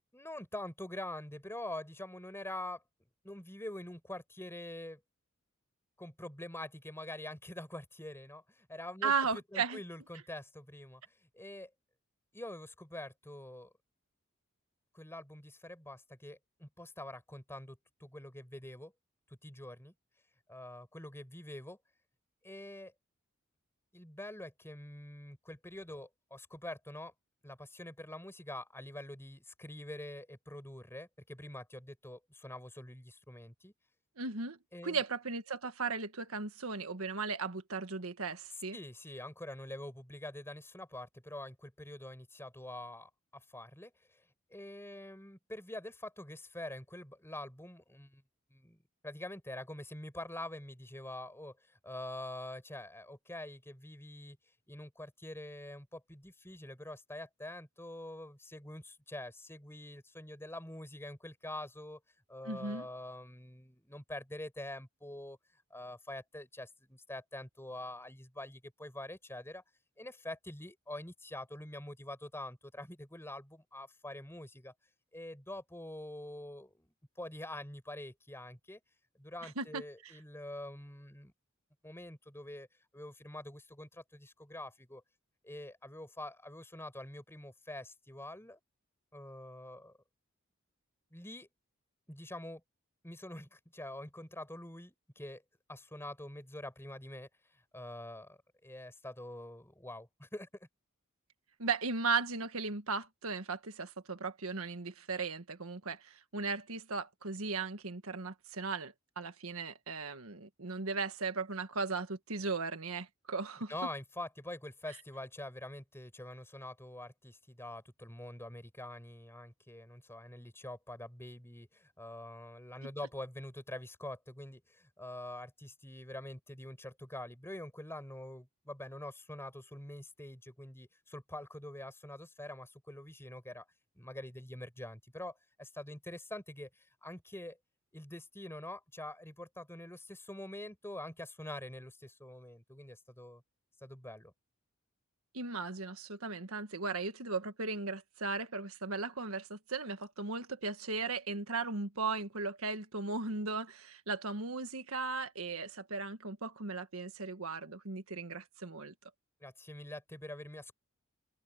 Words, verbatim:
Non tanto grande, però diciamo non era non vivevo in un quartiere con problematiche magari anche da quartiere, no, era molto Ah, più okay. tranquillo il contesto prima. E io avevo scoperto quell'album di Sfera Ebbasta che un po' stava raccontando tutto quello che vedevo tutti i giorni, uhm, quello che vivevo, e il bello è che, mhmm, in quel periodo ho scoperto, no, la passione per la musica a livello di scrivere e produrre, perché prima ti ho detto suonavo solo gli strumenti. Mh-mh. Quindi hai E proprio iniziato a fare le tue canzoni o bene o male a buttar giù dei testi? sì, sì, ancora non le avevo pubblicate da nessuna parte, però in quel periodo ho iniziato a a farle, ehm, per via del fatto che Sfera in quel b l'album, mhmm, mhmm, praticamente era come se mi parlava e mi diceva: "Oh, uhm, cioè, ehm, okay che vivi in un quartiere un po' più difficile, però stai attento, segui un s cioè segui il sogno della musica in quel caso, Mh-mh. uhm, non perdere tempo, uhm, fai atte cioè st stai attento a agli sbagli che puoi fare, eccetera." E in effetti lì ho iniziato lui mi ha motivato tanto tramite quell'album a fare musica. E dopo un po' di anni, parecchi anche, durante il, mhmm, momento dove avevo firmato questo contratto discografico e avevo fa avevo suonato al mio primo festival, uhm lì diciamo mi sono inc cioè ho incontrato lui che ha suonato mezz'ora prima di me, uhm, e è stato wow. Beh, immagino che l'impatto infatti sia stato proprio non indifferente. Comunque un artista così anche internazionale alla fine, ehm, non deve essere proprio una cosa da tutti i giorni, ecco. No, infatti poi quel festival, cioè veramente ci avevano suonato artisti da tutto il mondo, americani anche, non so, Enel Cioppa, DaBaby, uhm, l'anno dopo è venuto Travis Scott, quindi, uhm, artisti veramente di un certo calibro. Io in quell'anno, vabbè, non ho suonato sul main stage, quindi sul palco dove ha suonato Sfera, ma su quello vicino che era magari degli emergenti. Però è stato interessante che anche il destino, no, ci ha riportato nello stesso momento, anche a suonare nello stesso momento, quindi è stato è stato bello. Immagino, assolutamente. Anzi, guarda, io ti devo proprio ringraziare per questa bella conversazione. Mi ha fatto molto piacere entrare un po' in quello che è il tuo mondo, la tua musica e sapere anche un po' come la pensi a riguardo, quindi ti ringrazio molto. Grazie mille a te per avermi as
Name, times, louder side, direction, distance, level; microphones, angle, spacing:
voice 1, 0.1-2.8 3.2-5.0 6.0-11.7 12.3-13.7 14.9-18.9 19.4-19.9 20.5-21.8 22.4-22.9 23.9-27.1 27.4-33.7 34.7-35.0 38.5-44.2 44.5-48.2 48.5-54.4 54.7-62.0 62.3-65.4 65.7-69.6 70.0-74.7 75.1-78.8 79.2-81.3 81.8-82.7 82.9-85.0 85.4-88.6 89.1-90.0 91.1-91.5 92.1-92.6 93.0-95.4 95.7-97.3 97.7-100.5 113.7-133.7 134.0-137.6 137.9-143.4 143.8-144.3 159.4-160.7, left 1 dB, 10° left, 5.2 m, -45 dB
voice 2, 9.0-9.8 34.2-34.6 34.8-38.8 62.4-62.9 79.6-80.1 101.6-113.7 145.3-158.9, right 4 dB, 80° right, 1.6 m, -36 dB
head